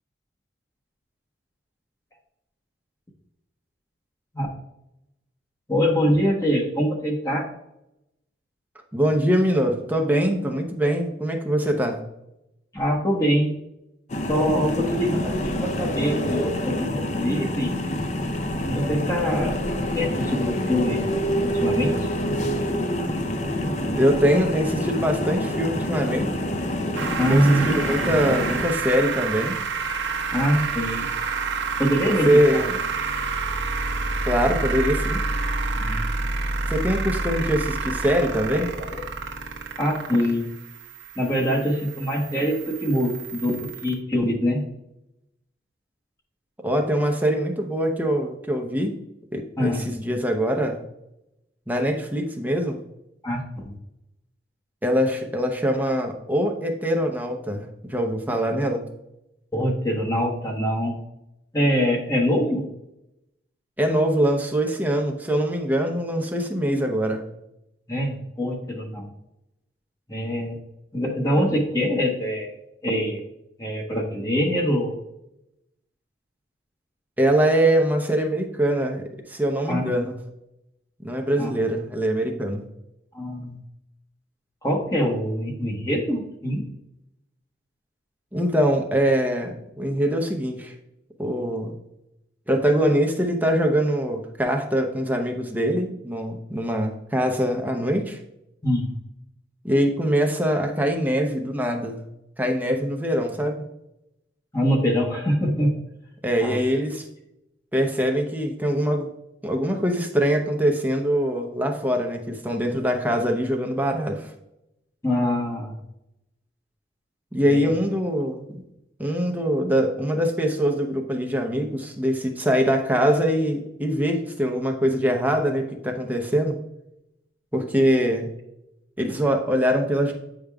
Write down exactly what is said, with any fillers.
Ah, oi, bom dia, Diego. Como você está? Bom dia, Minuto. Tô bem, tô muito bem. Como é que você tá? Ah, tô bem. Tô, tô te ligando aqui para saber, que eu tô muito livre. Você está tem assistido filme ultimamente? Eu tenho, tenho assistido bastante filme ultimamente. Tenho Ah, assistido muita, muita série também. ah, sim. Poderia me indicar? Você, claro, poderia sim. Você tem o costume de assistir série também? Ah, sim. Na verdade, eu sinto mais séries do que músicas, do que filmes, né? Ó, tem uma série muito boa que eu, que eu vi eh, Ah, esses dias agora, na Netflix mesmo. ah, sim. Ela, ch- ela chama O Eteronauta. Já ouviu falar nela? O Eternauta, não. É, é novo? É novo, lançou esse ano. Se eu não me engano, lançou esse mês agora. É, O Eternauta. É, da, da onde que é? É, é, é brasileiro? Ela é uma série americana, se eu não me Ah, engano. Não é ah, brasileira, ela é americana. ah. Qual que é o, en- o enredo? Sim. Então, é, o enredo é o seguinte: o protagonista ele tá jogando carta com os amigos dele no, numa casa à noite, Hum. e aí começa a cair neve do nada. Cai neve no verão, sabe? Ah, no verão. É, e aí Ah, eles percebem que tem alguma, alguma coisa estranha acontecendo lá fora, né? Que eles estão dentro da casa ali jogando baralho. ah, E aí um é, do, um do, da, uma das pessoas do grupo ali de amigos decide sair da casa e, e ver se tem alguma coisa de errada, né? O que está acontecendo. Porque eles o- olharam pela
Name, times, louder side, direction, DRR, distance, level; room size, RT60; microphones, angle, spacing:
voice 1, 5.7-7.4 12.7-13.5 14.3-17.7 18.7-19.6 19.9-21.0 21.5-21.9 27.2-27.7 30.3-31.1 31.8-32.6 35.8-36.1 38.5-39.0 39.8-40.5 41.2-44.6 49.6-49.9 53.2-53.7 59.5-61.0 61.5-62.6 67.9-69.1 70.1-70.6 70.9-72.5 72.8-73.2 73.6-74.9 79.7-79.9 81.4-81.5 83.1-83.6 84.6-86.7 98.6-98.9 104.5-105.8 106.4-106.6 115.0-115.8 117.5-117.7, equal, 20° left, -1 dB, 1.1 m, -24 dB
voice 2, 8.9-12.0 23.9-26.3 27.3-29.6 32.2-32.8 34.2-35.2 36.7-38.7 46.6-49.0 49.3-50.8 51.7-52.8 54.8-58.8 63.8-67.2 77.2-79.0 79.3-80.2 81.0-82.6 88.3-90.7 91.2-91.8 92.5-98.2 99.6-102.0 102.4-103.6 106.2-107.1 107.7-109.1 109.4-114.3 117.3-118.6 119.0-126.6 127.5-128.3 129.0-130.1, equal, 10° right, 2 dB, 0.7 m, -23 dB
sound 1, 14.1-28.6, equal, 40° left, 0.6 m, -26 dB
sound 2, 26.9-43.9, right 4 dB, 85° right, 1.0 m, -29 dB
8.6 x 5.1 x 2.3 m, 0.85 s
head